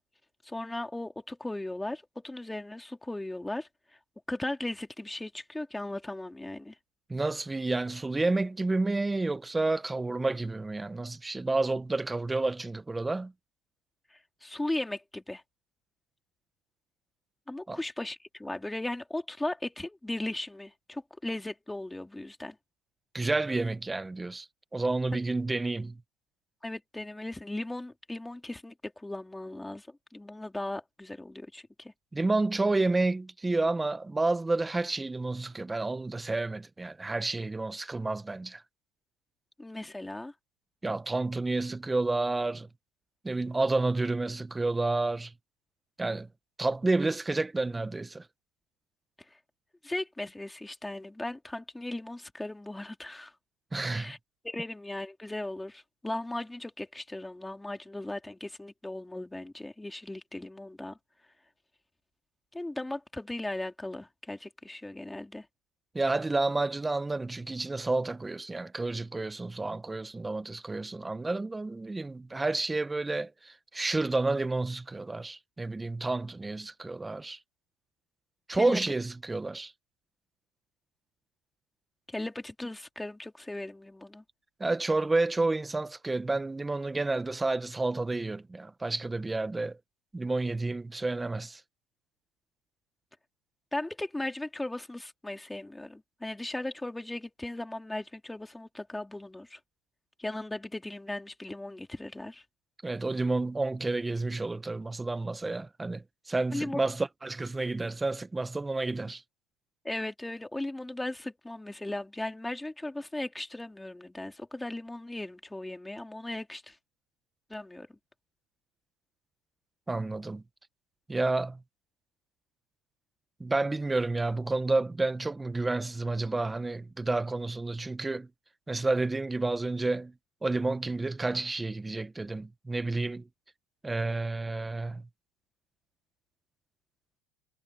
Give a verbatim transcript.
Sonra o otu koyuyorlar. Otun üzerine su koyuyorlar. O kadar lezzetli bir şey çıkıyor ki anlatamam yani. Nasıl bir yani sulu yemek gibi mi yoksa kavurma gibi mi yani nasıl bir şey? Bazı otları kavuruyorlar çünkü burada. Sulu yemek gibi. Ama A kuşbaşı eti var. Böyle yani otla etin birleşimi. Çok lezzetli oluyor bu yüzden. güzel bir yemek yani diyorsun. O zaman onu bir gün deneyeyim. Evet, denemelisin. Limon limon kesinlikle kullanman lazım. Limonla daha güzel oluyor çünkü. Limon çoğu yemeğe gidiyor ama bazıları her şeye limon sıkıyor. Ben onu da sevemedim yani. Her şeye limon sıkılmaz bence. Mesela Ya tantuniye sıkıyorlar, ne bileyim Adana dürüme sıkıyorlar. Yani tatlıya bile sıkacaklar neredeyse. zevk meselesi işte hani. Ben tantuniye limon sıkarım bu arada. Severim yani, güzel olur. Lahmacunu çok yakıştırırım. Lahmacunda zaten kesinlikle olmalı bence. Yeşillikte, limonda. Yani damak tadıyla alakalı gerçekleşiyor genelde. Ya hadi lahmacunu anlarım çünkü içine salata koyuyorsun yani kıvırcık koyuyorsun, soğan koyuyorsun, domates koyuyorsun anlarım da ne bileyim her şeye böyle şırdana limon sıkıyorlar. Ne bileyim tantuniye sıkıyorlar. Çoğu Kelle şeye paça, sıkıyorlar. kelle paçada da sıkarım. Çok severim limonu. Ya çorbaya çoğu insan sıkıyor. Ben limonu genelde sadece salatada yiyorum ya. Başka da bir yerde limon yediğim söylenemez. Ben bir tek mercimek çorbasını sıkmayı sevmiyorum. Hani dışarıda çorbacıya gittiğin zaman mercimek çorbası mutlaka bulunur. Yanında bir de dilimlenmiş bir limon getirirler. Evet o limon on kere gezmiş olur tabii masadan masaya. Hani sen O limon, sıkmazsan başkasına gider. Sen sıkmazsan ona gider. evet öyle. O limonu ben sıkmam mesela. Yani mercimek çorbasına yakıştıramıyorum nedense. O kadar limonlu yerim çoğu yemeği ama ona yakıştıramıyorum. Anladım. Ya ben bilmiyorum ya bu konuda ben çok mu güvensizim acaba hani gıda konusunda çünkü mesela dediğim gibi az önce o limon kim bilir kaç kişiye gidecek dedim. Ne bileyim eee,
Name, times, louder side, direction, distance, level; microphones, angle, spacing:
voice 1, 0.4-3.7 4.3-6.7 14.1-15.4 17.5-22.6 26.6-29.9 30.1-31.9 39.6-40.3 49.8-53.3 53.9-54.2 54.4-61.0 62.5-65.5 78.5-78.8 82.1-84.2 93.7-99.6 100.2-102.4 106.5-106.8 109.8-116.7 117.5-117.9, left 1 dB, 5° left, 3.3 m, -37 dB
voice 2, 7.1-13.3 17.7-17.8 23.1-24.5 24.7-26.0 32.1-38.6 40.8-42.7 43.2-45.3 46.0-46.3 46.6-48.3 53.7-54.1 65.9-77.4 78.5-79.7 84.6-89.8 90.1-91.6 102.8-109.2 119.9-120.4 121.1-121.6 123.4-128.3 128.7-130.1 130.4-133.2 133.8-135.1, right 2 dB, 10° right, 1.1 m, -30 dB
supercardioid pair, 115°, 0 cm